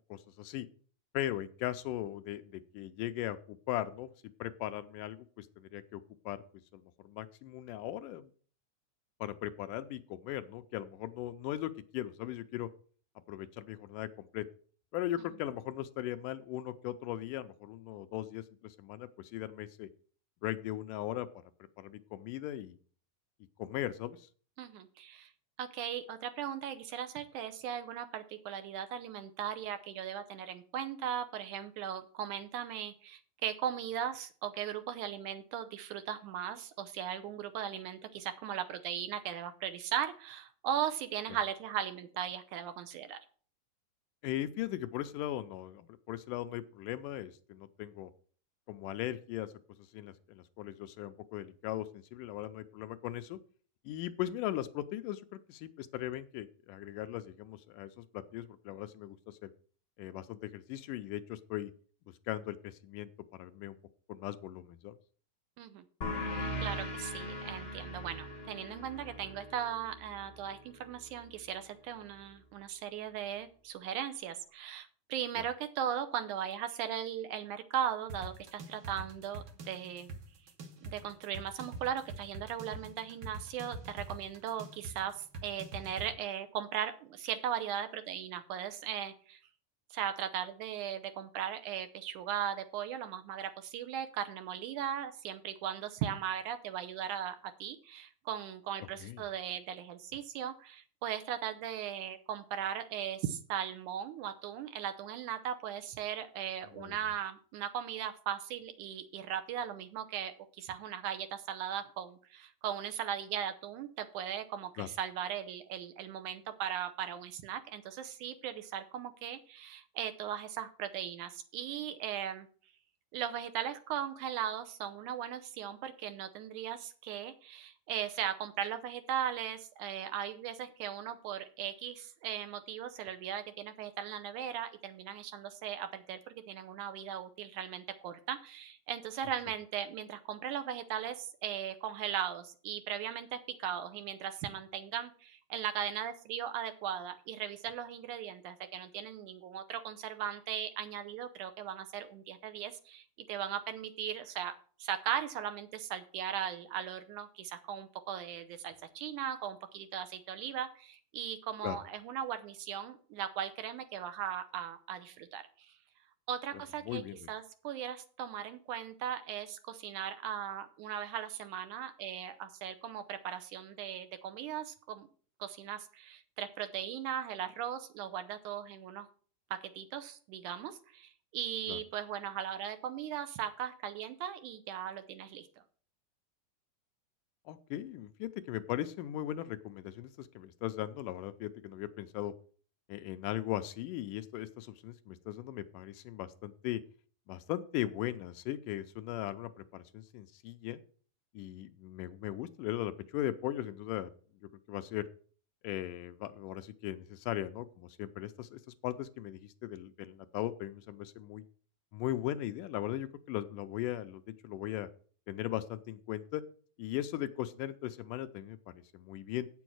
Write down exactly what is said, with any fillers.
cosas así. Pero en caso de, de que llegue a ocupar, ¿no? Si prepararme algo, pues tendría que ocupar, pues a lo mejor máximo una hora para prepararme y comer, ¿no? Que a lo mejor no, no es lo que quiero, ¿sabes? Yo quiero aprovechar mi jornada completa. Pero yo creo que a lo mejor no estaría mal uno que otro día, a lo mejor uno o dos días entre semana, pues sí darme ese break de una hora para preparar mi comida y, y comer, ¿sabes? Ujú. Okey, otra pregunta que quisiera hacerte es si hay alguna particularidad alimentaria que yo deba tener en cuenta. Por ejemplo, coméntame qué comidas o qué grupos de alimentos disfrutas más, o si hay algún grupo de alimentos, quizás como la proteína, que debas priorizar, o si tienes Claro. alergias alimentarias que debo considerar. Eh, fíjate que por ese lado no, no, por por ese lado no hay problema, este, no tengo como alergias o cosas así en las, en las cuales yo sea un poco delicado o sensible, la verdad no hay problema con eso. Y pues mira, las proteínas yo creo que sí, estaría bien que agregarlas, digamos, a esos platillos, porque la verdad sí me gusta hacer eh, bastante ejercicio y de hecho estoy buscando el crecimiento para verme un poco con más volumen, ¿sabes? Ujú. Claro que sí, entiendo. Bueno, teniendo en cuenta que tengo esta, ah, toda esta información, quisiera hacerte una, una serie de sugerencias. Primero Claro, que todo, cuando vayas a hacer el, el mercado, dado que estás tratando de, de construir masa muscular o que estás yendo regularmente al gimnasio, te recomiendo quizás eh, tener, eh, comprar cierta variedad de proteínas. Puedes eh, o sea, tratar de, de comprar eh, pechuga de pollo lo más magra posible, carne molida, siempre y cuando sea magra, te va a ayudar a, a ti con, con el ok, proceso de- del ejercicio. Puedes tratar de comprar eh, salmón o atún. El atún en lata puede ser eh, muy bien, una, una comida fácil y, y rápida, lo mismo que o quizás unas galletas saladas con, con una ensaladilla de atún, te puede como que claro, salvar el, el- el momento para, para un snack. Entonces sí, priorizar como que eh, todas esas proteínas. Y em, los vegetales congelados son una buena opción porque no tendrías que, eh, o sea, comprar los vegetales. Eh, hay veces que uno por X eh, motivo se le olvida de que tienes vegetal en la nevera y terminan echándose a perder porque tienen una vida útil realmente corta. Entonces, exacto, realmente, mientras compres los vegetales eh, congelados y previamente picados y mientras se mantengan en la cadena de frío adecuada y revises los ingredientes de que no tienen ningún otro conservante añadido, creo que van a ser un diez de diez y te van a permitir, o sea, sacar y solamente saltear al, al horno, quizás con un poco de, de salsa china, con un poquitito de aceite de oliva, y como claro, es una guarnición, la cual créeme que vas a, a- a disfrutar. Otra pues cosa muy que bien, oye, quizás pudieras tomar en cuenta es cocinar ah, una vez a la semana, eh, hacer como preparación de, de comidas, co- cocinas tres proteínas, el arroz, los guardas todos en unos paquetitos, digamos, y claro. pues bueno, a la hora de comida sacas, calientas y ya lo tienes listo. Ok, fíjate que me parecen muy buenas recomendaciones estas que me estás dando. La verdad, fíjate que no había pensado e- en algo así y esto, estas opciones que me estás dando me parecen bastante, bastante buenas, ¿eh? Que es una, una preparación sencilla y me, me gusta leer la pechuga de pollo, sin duda, yo creo que va a ser eh, va- ahora sí que necesaria, ¿no? Como siempre, estas, estas partes que me dijiste del, del natado también me parece muy, muy buena idea. La verdad, yo creo que lo, lo voy a, lo, de hecho, lo voy a tener bastante en cuenta y eso de cocinar entre semana también me parece muy bien.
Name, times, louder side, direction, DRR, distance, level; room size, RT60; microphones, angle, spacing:
voice 1, 0.1-0.7 1.1-4.1 4.4-6.4 6.7-8.3 9.2-12.7 13.3-14.5 14.9-19.9 20.4-21.3 21.8-22.8 23.6-24.3 41.3-41.4 44.2-48.1 48.7-49.5 49.9-53.4 53.9-59.5 60.0-61.7 62.3-63.8 64.1-65.0 75.4-75.5 99.0-99.3 106.8-107.0 114.8-114.9 161.6-161.8 166.9-167.3 181.7-181.8 187.5-192.3 192.9-196.8 197.3-200.8 201.3-204.1 204.7-205.1 205.6-211.4 211.9-214.9 215.3-216.4 216.8-219.5, left 13 dB, 80° left, 10 dB, 2.1 m, -38 dB
voice 2, 24.6-25.3 25.6-43.2 65.6-65.8 66.6-80.1 80.9-85.2 85.4-89.4 89.9-122.5 123.1-154.5 154.8-165.7 166.3-167.0 167.3-175.1 175.4-179.1 179.5-185.5, right 9 dB, 75° right, 10 dB, 2.0 m, -38 dB
sound 1, 66.0-71.2, left 1 dB, 45° left, 0.8 m, -40 dB
sound 2, 78.1-86.1, right 3 dB, 55° right, 1.5 m, -45 dB
8.4 x 7.1 x 6.2 m, 0.42 s
omnidirectional pair, 3.9 m